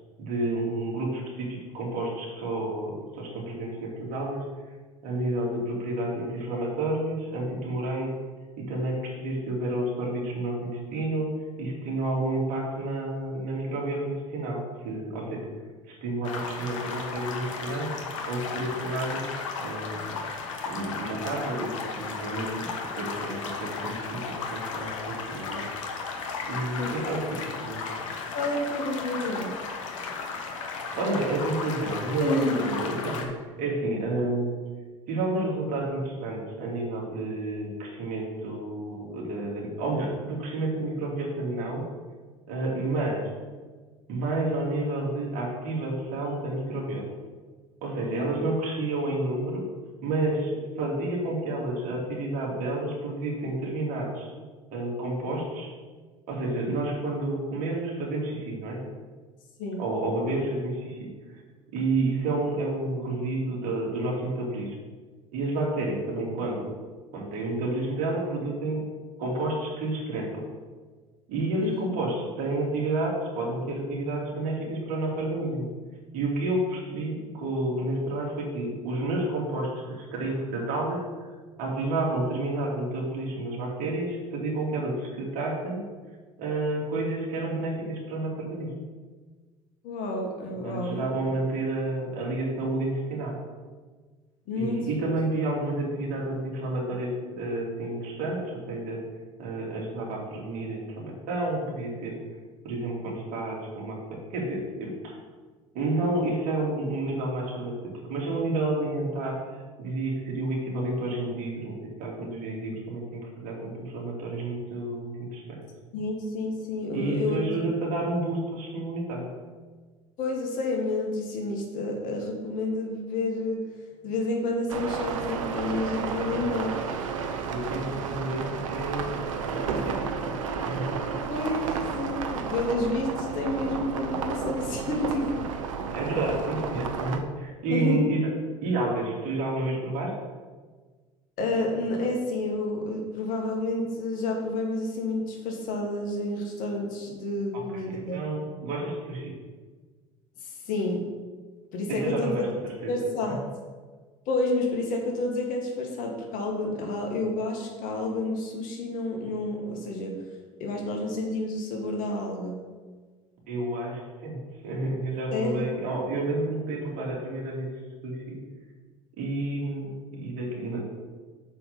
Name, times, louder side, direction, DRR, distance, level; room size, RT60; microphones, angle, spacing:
voice 1, 0.2-4.5 5.0-8.1 8.6-11.3 11.6-15.5 15.9-17.9 18.3-19.3 19.6-20.2 20.6-25.7 26.5-27.8 30.5-30.6 30.9-34.5 35.1-41.9 42.5-43.3 44.1-47.0 47.8-49.7 50.0-54.3 54.7-55.7 56.3-58.8 59.8-61.1 61.7-64.7 65.3-66.7 67.1-68.9 69.2-70.4 71.3-75.7 76.1-81.0 81.6-85.8 86.4-88.7 90.6-93.4 94.6-99.0 99.4-102.2 102.6-105.2 105.7-109.4 109.8-115.6 116.9-119.3 127.5-129.1 129.5-130.9 135.9-138.3 138.6-140.1 147.5-149.4 151.9-152.9 163.5-167.7 168.0-168.4 169.2-170.8, right 2 dB, 55° right, -3 dB, 2.8 m, -30 dB
sound 1, 16.2-33.3, left 4 dB, 75° left, 1.1 m, -35 dB
voice 2, 26.8-27.2 28.3-29.5 32.2-32.5 48.1-48.3 59.6-59.9 71.6-71.8 89.8-91.1 94.5-94.9 115.9-117.4 120.2-123.6 124.0-126.9 131.3-135.4 137.7-138.0 141.4-148.3 150.4-151.1 151.7-152.5 152.9-153.4 154.3-160.2 160.6-162.6 165.3-165.6, left 2 dB, 55° left, 1 dB, 2.0 m, -29 dB
sound 2, 124.7-137.2, right 5 dB, 75° right, 0.8 m, -32 dB
6.8 x 5.6 x 6.8 m, 1.4 s
figure-of-eight pair, 65°, 17 cm